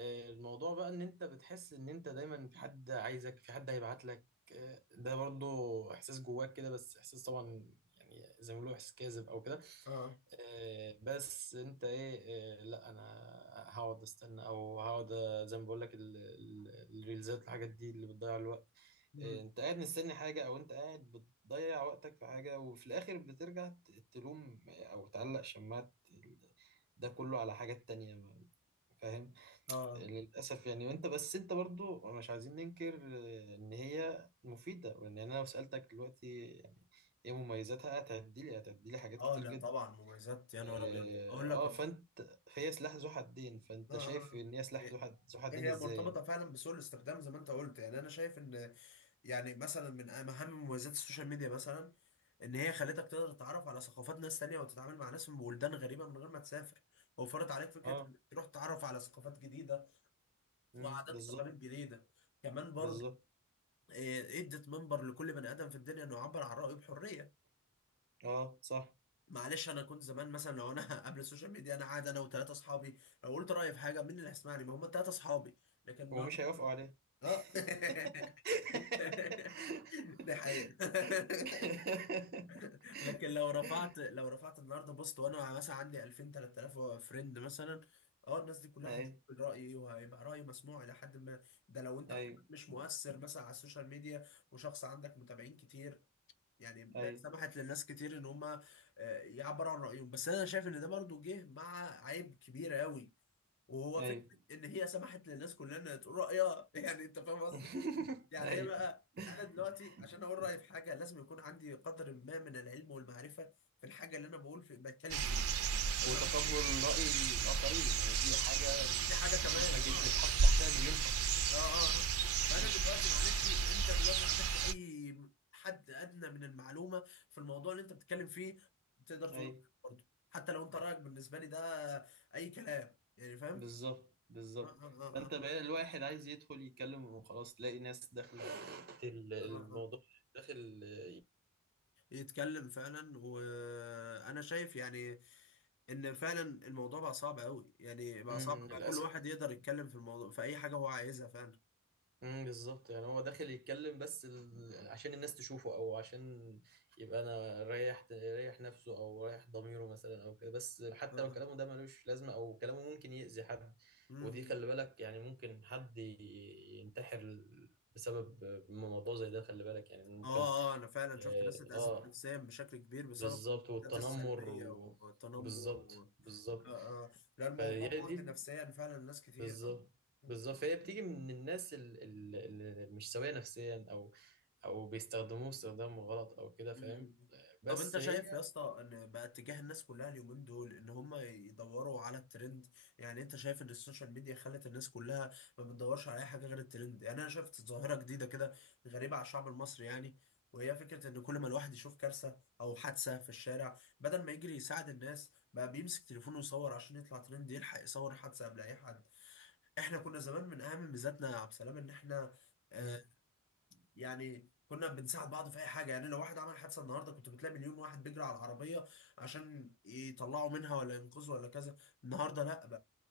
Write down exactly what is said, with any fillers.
الموضوع بقى ان انت بتحس ان انت دايما في حد عايزك، في حد هيبعت لك. آه، ده برضو احساس جواك كده، بس احساس طبعا يعني زي ما بيقولوا احساس كاذب او كده. اه. آه، بس انت ايه، آه، لا انا هقعد استنى او هقعد، آه، زي ما بقول لك ال- ال- الريلزات، الحاجات دي اللي بتضيع الوقت. آه، امم. انت قاعد مستني حاجة او انت قاعد بتضيع وقتك في حاجة، وفي الاخر بترجع ت- تلوم او تعلق شماعة ال- ده كله على حاجات تانية. فاهم؟ اه. للأسف يعني. وانت بس انت برضو مش عايزين ننكر آه، ان هي مفيدة. وان انا لو سألتك دلوقتي يعني ايه مميزاتها، هتعدي لي هتعدي لي حاجات اه، كتير لا جدا. طبعا مميزات يا نهار ابيض، اقول اه لك آه، والله. فانت فهي سلاح ذو حدين. فانت شايف اه. ان هي سلاح ذو حد ذو حدين هي ازاي مرتبطة يعني؟ فعلا بسوء الاستخدام زي ما انت قلت. يعني انا شايف ان، يعني مثلا من اهم مميزات السوشيال ميديا مثلا ان هي خلتك تقدر تتعرف على ثقافات ناس تانية وتتعامل مع ناس من بلدان غريبة من غير ما تسافر. وفرت عليك فكرة اه. انك تروح تتعرف على ثقافات جديدة مم، وعادات بالظبط. وتقاليد جديدة. كمان برضه بالظبط. آه، ادت منبر لكل بني ادم في الدنيا انه يعبر عن رأيه بحرية. اه صح. معلش، انا كنت زمان مثلا لو انا قبل السوشيال ميديا انا قاعد انا وثلاثه اصحابي، لو قلت رايي في حاجه مين اللي هيسمعني؟ ما هم ثلاثه اصحابي. لكن ومش النهارده هيوافقوا عليه. اه. دي حقيقة. لكن لو رفعت لو رفعت النهارده بوست وانا مثلا عندي ألفين تلات آلاف فريند مثلا، اه الناس دي كلها هتشوف ايوه. رأيي وهيبقى رأيي مسموع إلى حد ما. ده لو انت كمان ايوه. مش مؤثر مثلا على السوشيال ميديا وشخص عندك متابعين كتير، يعني بقت ايوه. سمحت للناس كتير ان هم آه، يعبروا عن رأيهم. بس انا شايف ان ده برضو جه مع عيب كبير قوي، وهو فكرة ايوه. ان هي سمحت للناس كلها انها تقول رأيها. يعني انت فاهم قصدي؟ يعني ايه ايوه. بقى؟ انا دلوقتي عشان اقول رايي في حاجه لازم يكون عندي قدر ما من العلم والمعرفه في الحاجه اللي انا بقول في بتكلم فيها. تمام. وتقبل رأي الآخرين، يعني دي حاجة دي حاجه كمان. أكيد اه بيتحط تحتها مليون خط. اه اه آه. فانا دلوقتي معلش، انت دلوقتي ما عندكش اي حد ادنى من المعلومه في الموضوع اللي انت بتتكلم فيه، تقدر تقول أيوه. رأيك برضه، حتى لو انت رايك بالنسبه لي ده اي كلام. يعني فاهم؟ بالظبط. اه بالظبط. اه اه فأنت اه بقى الواحد عايز يدخل يتكلم وخلاص، تلاقي ناس داخلة ال- اه اه الموضوع داخل. يتكلم فعلا. وانا شايف يعني ان فعلا الموضوع بقى صعب قوي، يعني بقى صعب مم، بقى كل للأسف. واحد يقدر يتكلم في الموضوع في اي حاجه هو عايزها فعلا. مم، بالظبط. يعني هو داخل يتكلم بس ال... عشان الناس تشوفه، او عشان يبقى انا ريحت ريح نفسه او ريح ضميره مثلا او كده. بس حتى لو اه. كلامه ده ملوش لازمه، او كلامه ممكن يأذي حد. ودي امم. خلي بالك، يعني ممكن حد ي- ينتحر بسبب موضوع زي ده. خلي بالك يعني ممكن. اه اه انا فعلا شفت ناس اه. اتأذت آه، نفسيا بشكل كبير بسبب بالظبط. الكومنتات والتنمر السلبيه و... والتنمر بالظبط. و... بالظبط. آه آه. لا الموضوع فهي مؤذي دي. نفسيا فعلا ناس كتير. اه. بالظبط. بالظبط. فهي بتيجي من الناس اللي مش سوية نفسيا، او او بيستخدموه استخدام غلط او كده. فاهم؟ مم. طب انت بس هي. شايف يا اسطى ان بقى اتجاه الناس كلها اليومين دول ان هم يدوروا على الترند؟ يعني انت شايف ان السوشيال ميديا خلت الناس كلها ما بتدورش على اي حاجه غير الترند؟ يعني انا شفت ظاهره جديده كده غريبه على الشعب المصري يعني، وهي فكره ان كل ما الواحد يشوف كارثه او حادثه في الشارع، بدل ما يجري يساعد الناس بقى بيمسك تليفونه يصور عشان يطلع ترند يلحق يصور الحادثه قبل اي حد. احنا كنا زمان من اهم ميزاتنا يا عبد السلام ان احنا آه، مم. يعني كنا بنساعد بعض في اي حاجه. يعني لو واحد عمل حادثه النهارده كنت بتلاقي مليون واحد بيجري على العربيه عشان يطلعوا منها ولا ينقذوا ولا كذا. النهارده لا بقى،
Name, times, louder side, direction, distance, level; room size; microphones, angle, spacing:
voice 1, 0.0-4.2 4.5-10.0 10.4-28.5 29.0-29.6 29.9-39.6 40.6-46.1 57.8-58.1 60.7-61.4 62.8-63.1 68.2-68.9 76.1-76.9 77.2-77.4 77.9-78.0 78.4-79.2 79.5-80.7 81.0-83.2 83.6-83.9 88.8-89.2 92.1-92.8 96.9-97.2 104.0-104.2 107.5-108.9 109.2-110.1 110.4-110.5 116.0-119.1 119.4-121.2 122.5-122.8 129.3-129.6 133.5-134.8 135.1-141.2 148.3-149.1 152.2-170.5 171.2-172.1 173.2-174.9 175.4-176.9 177.6-178.3 179.4-179.9 180.3-184.4 184.6-188.4 212.8-213.1 213.7-213.8, right 3 dB, 45° right, 0.7 m, -43 dB
voice 2, 9.9-10.2 19.1-19.4 29.7-30.1 39.2-41.8 43.9-44.4 44.8-44.9 45.5-51.9 52.4-56.7 57.2-58.0 58.3-59.9 60.8-62.0 62.4-63.0 63.9-67.3 69.3-75.5 75.8-76.3 77.2-78.2 79.0-79.5 79.9-81.7 82.5-87.9 88.3-89.0 89.4-92.2 92.5-96.0 96.6-103.1 103.7-104.1 104.5-107.7 108.3-109.0 109.3-113.5 113.8-115.5 116.0-116.3 119.1-120.2 121.5-122.1 122.5-128.7 129.1-129.5 129.8-130.0 130.3-133.7 134.6-135.3 139.4-139.8 142.1-145.6 145.9-151.6 161.1-161.3 164.1-164.5 170.2-171.9 172.2-176.0 176.6-179.7 180.2-180.4 186.8-187.1 187.7-200.1 200.5-205.3 205.5-212.4 212.7-213.0 214.0-222.8, left 5 dB, 55° left, 0.6 m, -43 dB
sound 1, 115.1-124.7, right 6 dB, 90° right, 0.5 m, -33 dB
2.5 x 2.4 x 4.1 m
head